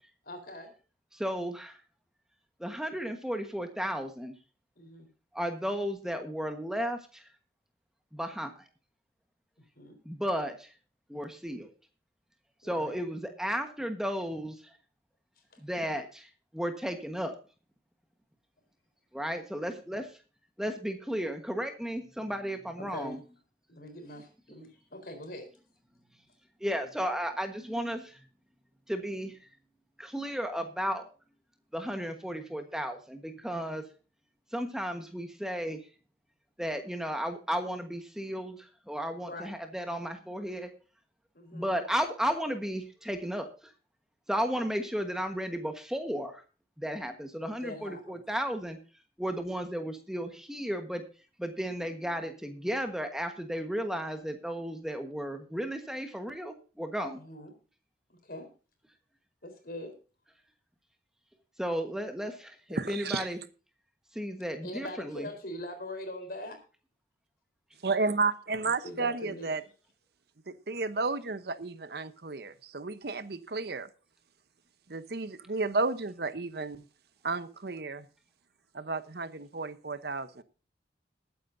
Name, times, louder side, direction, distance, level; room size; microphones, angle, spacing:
voice 1, 0.2-0.7 4.8-5.1 9.8-10.0 12.6-13.0 15.5-15.6 22.8-23.2 23.7-25.5 39.3-39.5 41.3-41.7 47.6-48.2 57.2-57.5 58.1-58.5 59.4-59.9 64.6-66.6 68.8-69.5, left 1 dB, 55° left, 4.1 m, -42 dB
voice 2, 1.1-1.8 2.6-4.3 5.3-7.2 8.1-8.5 10.0-10.7 11.1-11.7 12.6-14.6 15.6-16.3 16.5-17.4 19.1-20.1 20.6-23.2 26.6-28.2 28.9-29.3 30.0-31.0 31.7-33.8 34.5-35.8 36.6-40.7 41.5-43.7 44.3-46.4 46.8-48.8 49.2-51.0 51.4-57.2 61.6-63.4 64.1-65.3, equal, 5° right, 1.3 m, -34 dB
voice 3, 62.7-63.3 67.8-69.6 70.5-73.9 74.9-76.8 77.2-78.1 78.7-80.4, right 3 dB, 60° right, 0.9 m, -32 dB
20.5 x 9.4 x 2.7 m
head